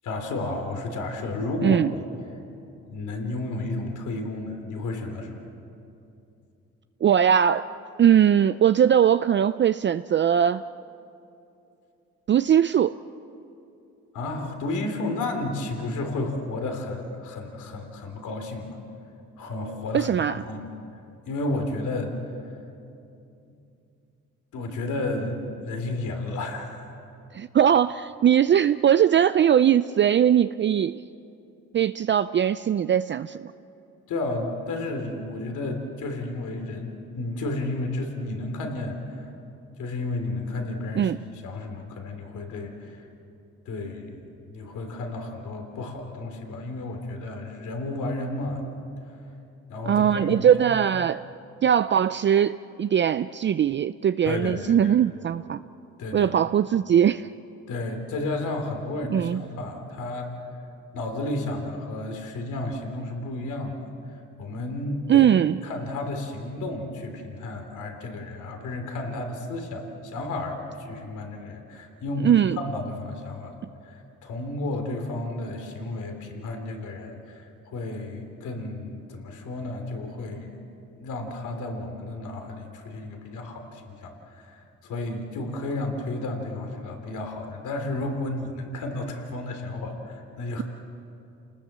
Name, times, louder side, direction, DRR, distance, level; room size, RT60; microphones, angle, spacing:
voice 1, 0.0-1.8 2.8-5.4 14.1-18.7 19.4-20.1 20.4-20.7 21.3-22.2 24.5-26.9 34.1-39.2 39.8-41.1 41.4-43.1 43.6-44.2 44.5-48.6 49.7-50.5 54.2-54.9 56.0-56.3 57.7-60.3 60.9-63.8 64.4-65.2 65.6-73.6 73.8-80.5 80.9-90.6, left 2 dB, 80° left, 4 dB, 3.4 m, -32 dB
voice 2, 7.0-7.7 8.0-10.6 12.3-12.9 19.9-20.4 27.3-31.0 31.7-33.4 41.0-41.2 49.9-51.2 51.6-55.6 56.1-57.3 59.1-59.4 65.1-65.6 72.2-72.6, right 9 dB, 40° right, 12 dB, 0.5 m, -20 dB
29.0 x 19.5 x 7.5 m, 2.7 s
cardioid pair, 90°, 30 cm